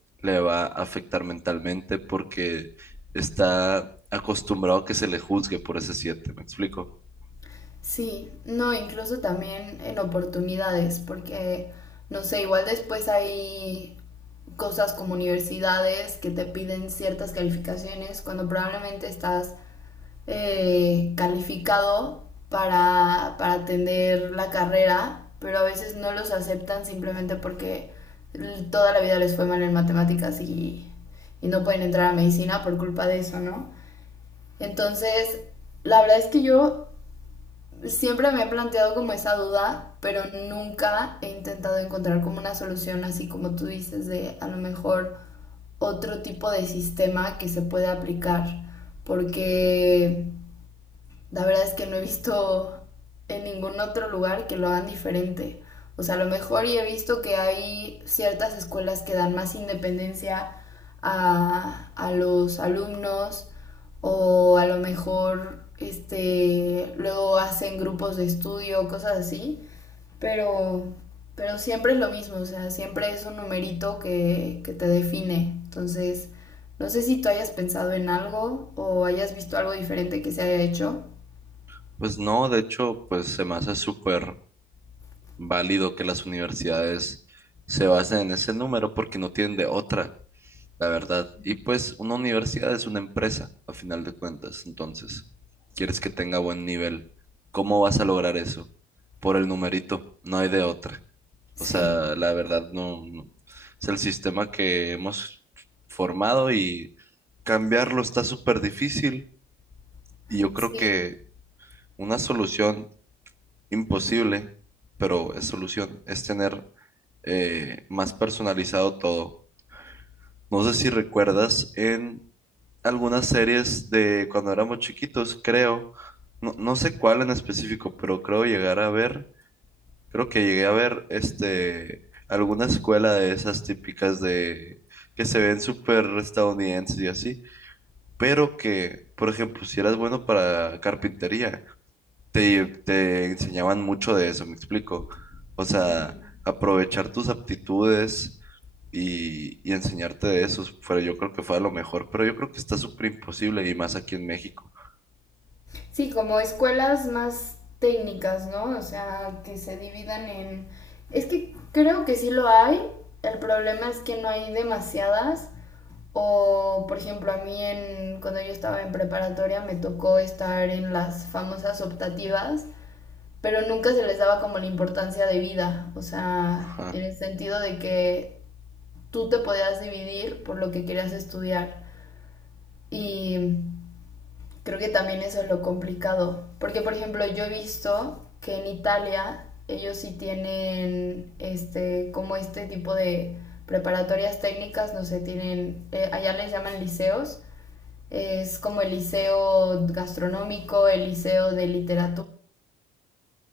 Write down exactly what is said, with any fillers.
le va a afectar mentalmente porque está acostumbrado a que se le juzgue por ese siete, ¿me explico? Sí, no, incluso también en oportunidades, porque, no sé, igual después hay cosas como universidades que te piden ciertas calificaciones cuando probablemente estás eh, calificado para, para atender la carrera, pero a veces no los aceptan simplemente porque toda la vida les fue mal en matemáticas y, y no pueden entrar a medicina por culpa de eso, ¿no? Entonces, la verdad es que yo siempre me he planteado como esa duda, pero nunca he intentado encontrar como una solución así como tú dices de a lo mejor otro tipo de sistema que se pueda aplicar, porque la verdad es que no he visto en ningún otro lugar que lo hagan diferente. O sea, a lo mejor y he visto que hay ciertas escuelas que dan más independencia a, a los alumnos o a lo mejor este, luego hacen grupos de estudio, cosas así, pero, pero siempre es lo mismo, o sea, siempre es un numerito que, que te define. Entonces, no sé si tú hayas pensado en algo o hayas visto algo diferente que se haya hecho. Pues no, de hecho, pues se me hace súper válido que las universidades se basen en ese número porque no tienen de otra, la verdad. Y pues una universidad es una empresa, a final de cuentas. Entonces, quieres que tenga buen nivel. ¿Cómo vas a lograr eso? Por el numerito, no hay de otra. O Sí, sea, la verdad no, no- es el sistema que hemos formado y cambiarlo está súper difícil. Y yo creo sí. que una solución imposible, pero es solución, es tener eh, más personalizado todo. No sé si recuerdas en algunas series de cuando éramos chiquitos, creo, no, no sé cuál en específico, pero creo llegar a ver, creo que llegué a ver este, alguna escuela de esas típicas de que se ven súper estadounidenses y así, pero que, por ejemplo, si eras bueno para carpintería, te, te enseñaban mucho de eso, me explico. O sea, aprovechar tus aptitudes y, y enseñarte de eso, pero yo creo que fue a lo mejor, pero yo creo que está súper imposible y más aquí en México. Sí, como escuelas más técnicas, ¿no? O sea, que se dividan en... Es que creo que sí lo hay. El problema es que no hay demasiadas. O, por ejemplo, a mí en, cuando yo estaba en preparatoria me tocó estar en las famosas optativas, pero nunca se les daba como la importancia de vida. O sea, Ajá. en el sentido de que tú te podías dividir por lo que querías estudiar. Y creo que también eso es lo complicado. Porque, por ejemplo, yo he visto que en Italia ellos sí tienen este, como este tipo de preparatorias técnicas, no sé, tienen, eh, allá les llaman liceos, es como el liceo gastronómico, el liceo de literatura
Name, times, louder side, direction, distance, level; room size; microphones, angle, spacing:
voice 1, 0.2-3.8 4.1-6.8 81.7-84.3 85.4-87.2 87.7-90.1 90.8-95.2 95.8-97.0 97.5-98.6 99.2-101.0 101.6-105.3 105.9-106.9 107.5-109.2 110.3-111.1 112.0-112.8 113.7-114.5 115.0-116.6 117.2-119.3 119.7-120.0 120.5-122.2 122.8-126.1 126.4-129.2 130.1-132.0 132.3-137.7 138.2-141.6 142.3-145.3 145.6-146.1 146.5-148.3 148.9-154.5 154.8-154.9 176.7-176.9, right 2 dB, 15° right, 1.7 m, -25 dB
voice 2, 7.4-14.0 14.5-19.7 20.3-22.2 22.5-33.9 34.6-35.4 35.8-36.9 37.7-45.3 45.8-50.6 51.3-52.8 53.3-63.4 64.0-69.8 70.2-71.0 71.4-81.1 91.5-91.6 101.6-102.1 110.7-110.9 145.8-146.1 155.7-157.6 157.8-165.7 166.1-172.9 173.4-178.3 179.1-182.1 182.9-184.0 184.7-197.4 198.1-202.2, left 3 dB, 20° left, 2.0 m, -26 dB
24.0 x 17.0 x 3.0 m
cardioid pair, 110°, 17 cm